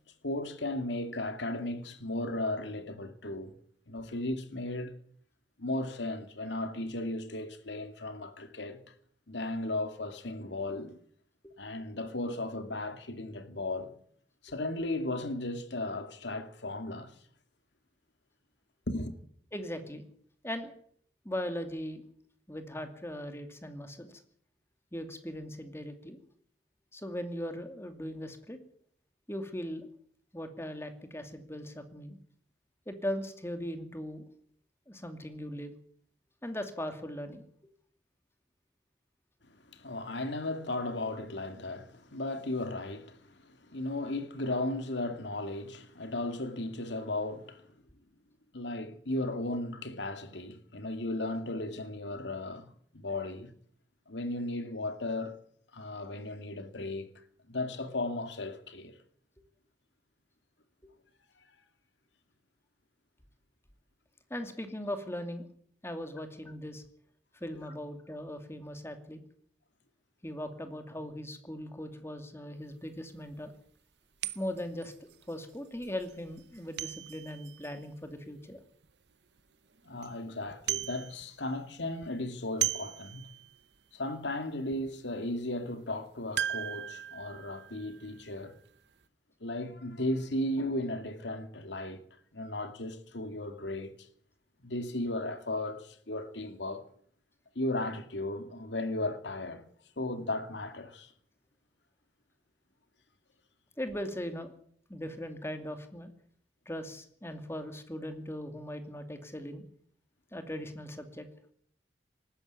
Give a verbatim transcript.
Sports can make academics more uh, relatable too. You know, physics made more sense when our teacher used to explain from a cricket the angle of a swing ball and the force of a bat hitting that ball. Suddenly, it wasn't just uh, abstract formulas. Exactly. And biology with heart uh, rates and muscles, you experience it directly. So when you are uh, doing a sprint, you feel what uh, lactic acid builds up mean. It turns theory into something you live, and that's powerful learning. Oh, I never thought about it like that. But you are right. You know, it grounds that knowledge. It also teaches about like your own capacity. You know, you learn to listen your uh, body when you need water, uh, when you need a break. That's a form of self care. And speaking of learning, I was watching this film about uh, a famous athlete. He talked about how his school coach was uh, his biggest mentor. More than just for sport, he helped him with discipline and planning for the future. Uh, exactly. That's connection. It is so important. Sometimes it is uh, easier to talk to a coach or a P E teacher. Like they see you in a different light, you know, not just through your grades. They see your efforts, your teamwork, your attitude when you are tired. So that matters. It builds a you know different kind of uh, trust, and for a student uh, who might not excel in a traditional subject,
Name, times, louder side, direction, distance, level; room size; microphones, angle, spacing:
voice 1, 0.2-3.5 3.9-4.9 5.6-8.8 9.3-11.0 11.6-13.9 14.4-17.1 18.9-19.1 39.7-47.6 48.5-53.5 54.1-55.4 55.7-57.1 57.5-58.9 79.8-83.2 83.9-88.6 89.4-92.0 92.3-93.9 94.6-96.9 97.6-99.6 100.0-101.1, left 2 dB, 85° left, 2.5 m, -35 dB
voice 2, 19.5-20.0 20.4-20.7 21.2-22.0 22.5-24.2 24.9-26.2 26.9-28.6 29.3-29.9 30.3-32.2 32.9-34.2 34.9-35.7 36.4-37.4 64.3-65.5 65.8-66.8 67.4-69.2 70.2-73.5 74.3-74.9 75.3-78.6 103.8-104.5 104.9-106.1 106.7-109.6 110.3-111.3, equal, 15° left, 2.6 m, -39 dB
sound 1, 72.7-72.8 73.3-73.4 74.2-78.9 79.4-79.5 79.8-80.1 80.4-81.5 81.8-83.8 84.2-84.3 84.7-84.9 86.4-88.8 89.0-89.1, right 12 dB, 75° right, 0.8 m, -38 dB
19.5 x 14.5 x 9.6 m
head